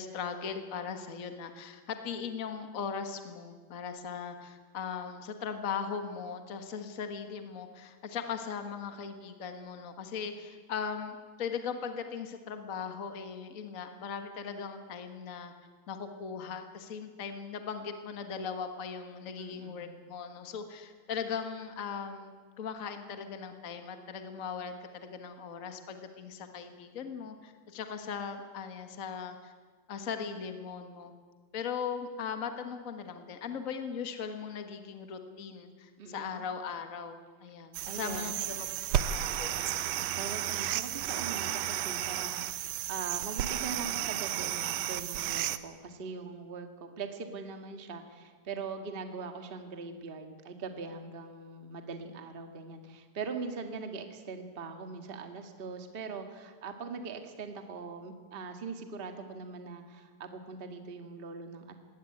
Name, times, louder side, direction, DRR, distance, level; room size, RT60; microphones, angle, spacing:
voice 1, 0.0-15.5 15.9-29.5 29.9-31.1 31.5-39.6, left 6 dB, 65° left, 7 dB, 0.8 m, -39 dB
voice 2, 19.4-19.9 36.0-36.4 37.9-38.7 40.1-61.7, right 4 dB, 25° right, 6 dB, 1.2 m, -41 dB
sound 1, 37.7-45.6, right 12 dB, 85° right, 1.4 m, -33 dB
20.0 x 17.5 x 9.8 m, 1.5 s
omnidirectional pair, 3.9 m